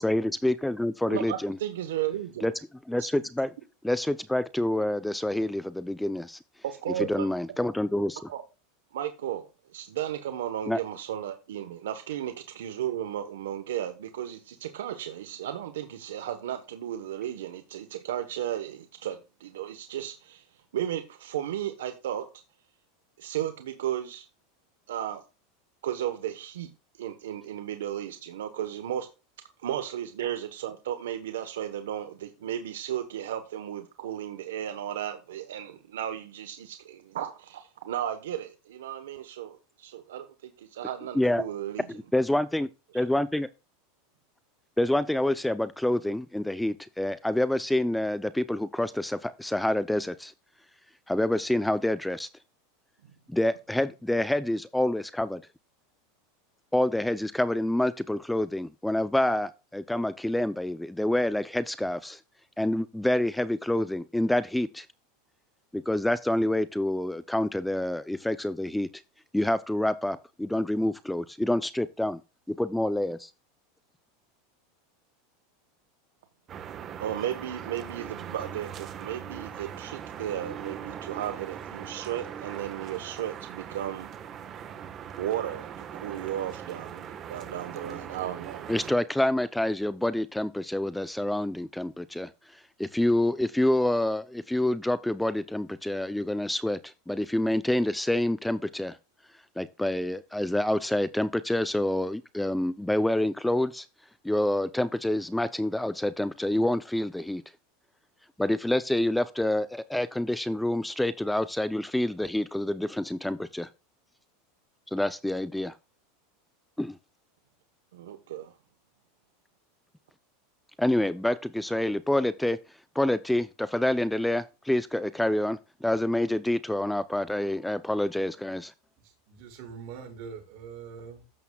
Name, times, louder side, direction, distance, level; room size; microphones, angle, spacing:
voice 1, 0.0-1.6 2.4-2.5 2.9-3.5 3.8-6.4 7.1-8.2 10.7-10.8 41.1-41.4 41.9-42.7 42.9-43.5 44.8-50.3 51.1-52.3 53.3-55.4 56.7-62.2 62.6-64.9 65.7-68.9 69.3-72.2 72.5-73.3 88.7-99.0 99.6-103.9 104.2-107.4 108.4-113.7 114.9-115.7 116.8-117.0 120.8-122.6 123.0-128.7, left 1 dB, 5° left, 0.5 m, -27 dB
voice 2, 1.1-2.5 6.6-7.3 8.3-8.4 8.9-20.5 20.7-22.3 23.2-24.3 24.9-25.2 25.8-26.7 27.0-29.1 29.6-42.0 42.9-43.0 77.0-84.1 85.2-88.7 117.9-118.5, right 11 dB, 90° right, 1.0 m, -34 dB
sound 1, 76.5-88.9, right 8 dB, 30° right, 1.2 m, -40 dB
voice 3, 129.0-131.2, right 6 dB, 55° right, 5.9 m, -43 dB
12.5 x 8.4 x 2.3 m
supercardioid pair, 135°, 0 cm